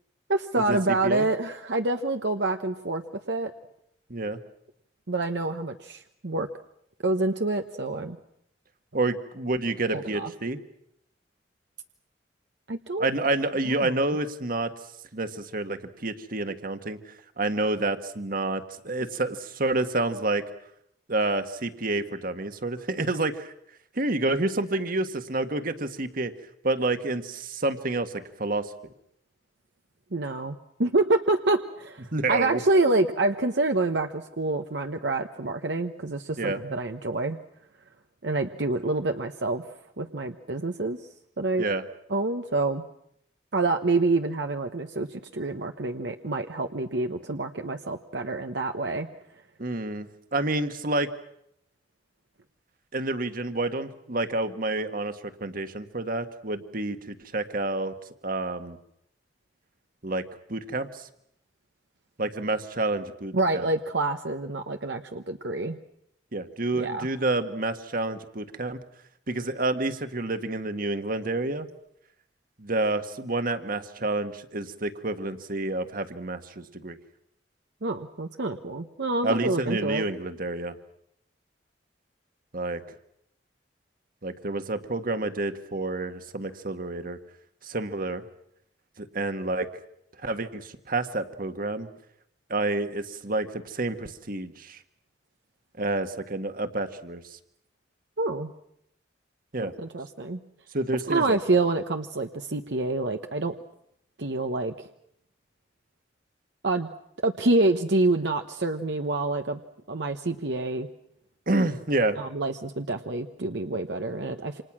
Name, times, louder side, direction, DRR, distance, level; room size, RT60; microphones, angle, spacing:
voice 1, 0.3-3.0 3.3-3.5 5.1-6.5 7.0-8.2 9.9-10.3 12.7-13.1 13.7-13.9 30.1-37.4 38.2-39.6 40.0-41.0 41.4-41.6 42.1-42.8 43.5-49.1 63.3-65.8 66.7-67.1 77.8-80.1 98.2-98.5 99.8-100.4 101.1-103.5 104.2-104.7 106.6-106.9 107.2-109.6 109.9-110.9 112.2-114.6, right 2 dB, 75° right, 5 dB, 1.1 m, -27 dB
voice 2, 8.9-10.6 13.0-14.7 15.1-17.0 17.4-20.4 21.1-23.5 23.9-26.3 26.6-28.7 32.1-32.6 36.4-36.6 41.6-41.8 49.6-51.1 52.9-57.9 58.2-58.8 60.0-61.1 62.2-63.7 66.3-68.8 69.3-71.7 72.6-77.0 79.2-80.7 82.5-82.8 84.2-87.2 87.6-88.2 89.0-89.7 90.2-91.9 92.5-94.8 95.8-97.4 99.5-99.7 100.7-101.4 111.5-112.2, right 2 dB, 50° right, 9 dB, 1.7 m, -29 dB
28.5 x 26.5 x 6.2 m, 0.75 s
head